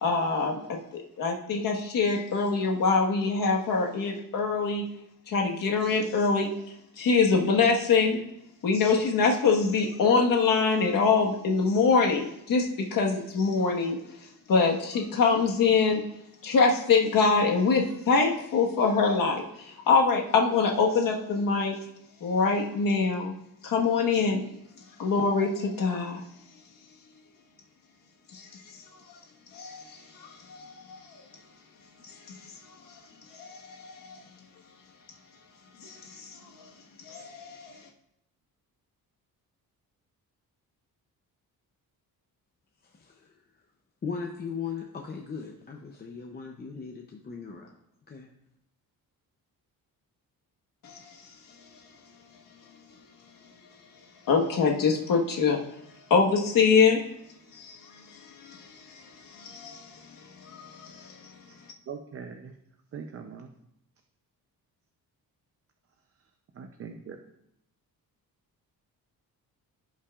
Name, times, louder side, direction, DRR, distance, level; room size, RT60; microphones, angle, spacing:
voice 1, 0.0-4.8 5.3-6.5 7.0-8.2 8.6-14.0 14.5-16.0 16.4-21.8 22.2-23.3 23.6-24.4 25.0-26.2 28.3-28.4 29.5-31.2 33.3-34.2 35.8-36.2 37.0-37.7 50.8-51.0 54.3-55.6 56.1-57.0 57.5-57.8 58.1-60.0 60.4-61.2, left 4 dB, 65° left, 0 dB, 1.5 m, -24 dB
voice 2, 42.9-43.3 44.0-47.7 48.1-48.3, left 5 dB, 25° left, 1 dB, 0.7 m, -38 dB
voice 3, 61.9-62.5 62.9-63.5 66.5-67.2, right 6 dB, 40° right, 5 dB, 0.6 m, -41 dB
16.0 x 5.7 x 2.4 m, 0.82 s
cardioid pair, 165°, 37 cm